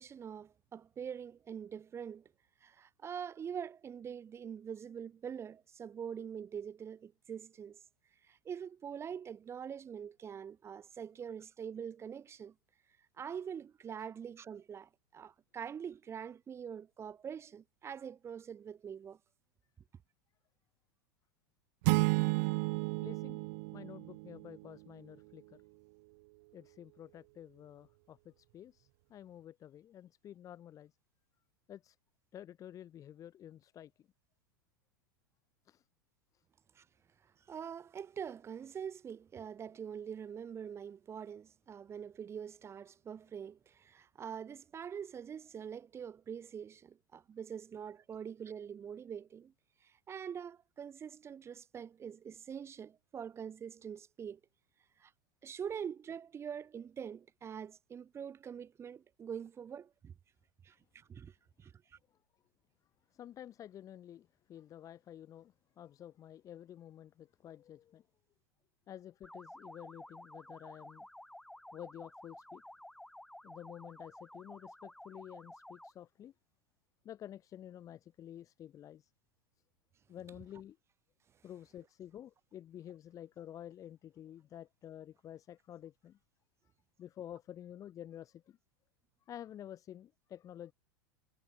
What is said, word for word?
of appearing indifferent. Uh, you are indeed the invisible pillar supporting my digital existence. If a polite acknowledgement can uh, secure a stable connection, I will gladly comply. Uh, kindly grant me your cooperation as I proceed with my work. Placing my notebook nearby caused minor flicker. It seemed protective uh, of its space. I move it away and speed normalize. Its territorial behavior in striking. Uh, it uh, concerns me uh, that you only remember my importance uh, when a video starts buffering. Uh, this pattern suggests selective appreciation, uh, which is not particularly motivating, and uh, consistent respect is essential for consistent speed. Should I interpret your intent as improved commitment going forward? Sometimes I genuinely feel the Wi-Fi, you know, observe my every movement with quiet judgment, as if it is evaluating whether I am worthy of full speed. The moment I sit, you know, respectfully and speak softly, the connection, you know, magically stabilize. When only proves its ego, it behaves like a royal entity that uh, requires acknowledgement before offering, you know, generosity. I have never seen technology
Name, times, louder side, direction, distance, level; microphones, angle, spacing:
voice 1, 0.0-2.3 2.6-7.8 8.2-12.5 13.2-19.2 36.7-36.8 37.5-49.5 49.8-54.4 55.0-55.1 55.4-60.1 60.6-62.0, right 7 dB, 25° right, 2.8 m, -44 dB
sound 1, 21.8-24.6, right 28 dB, 45° right, 0.4 m, -32 dB
voice 2, 23.0-23.4 23.7-25.6 26.5-30.9 31.7-32.0 32.3-33.9 35.7-35.8 63.1-68.0 68.9-71.1 71.7-72.6 73.4-76.3 77.0-79.1 80.1-80.8 81.4-86.2 87.0-88.6 89.3-90.7, left 11 dB, 30° left, 2.2 m, -50 dB
sound 2, 69.2-76.0, left 1 dB, 5° left, 6.2 m, -53 dB
figure-of-eight pair, 85°, 11 cm